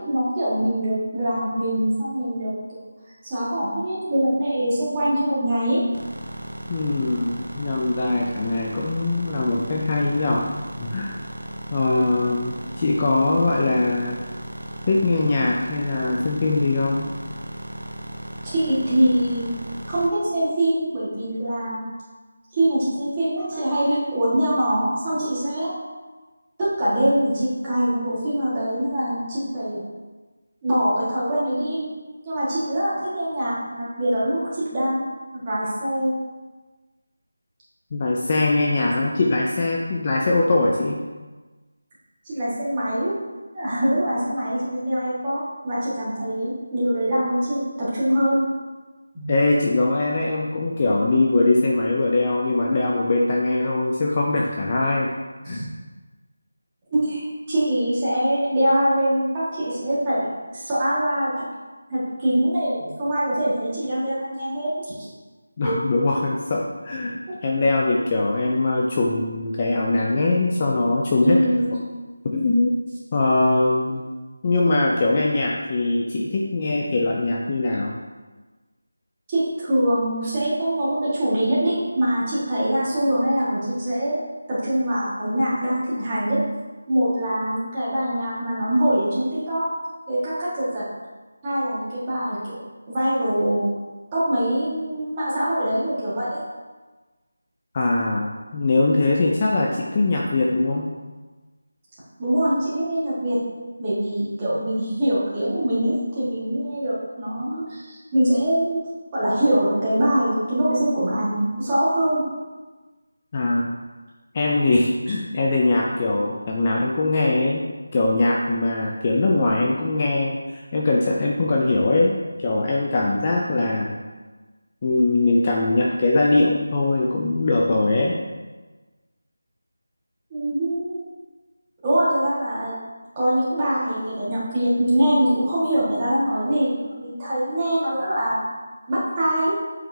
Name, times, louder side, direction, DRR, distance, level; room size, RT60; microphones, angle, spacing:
voice 1, 0.0-2.8 3.2-5.8 18.4-19.5 19.9-21.8 22.6-25.7 26.6-29.8 30.6-31.8 32.2-36.1 38.8-38.9 42.2-43.1 43.5-47.6 47.9-48.4 49.1-49.3 55.4-55.6 56.9-60.3 60.5-61.4 61.9-65.1 65.6-65.7 71.2-71.7 79.3-84.2 84.5-86.4 86.9-89.6 90.1-90.8 91.4-92.5 92.9-93.7 94.1-96.4 102.2-103.4 103.8-108.8 109.1-112.2 130.3-131.0 131.8-132.7 133.1-138.4 138.9-139.5, right 1 dB, 15° right, -10 dB, 1.6 m, -23 dB
sound 1, 5.9-20.1, right 1 dB, 80° right, 0.8 m, -36 dB
voice 2, 6.7-10.5 10.8-11.2 11.7-14.2 14.9-17.1 37.9-41.0 49.3-55.1 55.5-55.6 65.6-71.4 72.2-72.8 73.1-74.0 74.4-78.0 97.7-98.3 98.5-100.9 113.3-113.7 114.3-117.6 117.9-124.0 124.8-128.2, left 2 dB, 20° left, -2 dB, 0.4 m, -21 dB
7.3 x 4.9 x 2.7 m, 1.3 s
figure-of-eight pair, 175°, 0 cm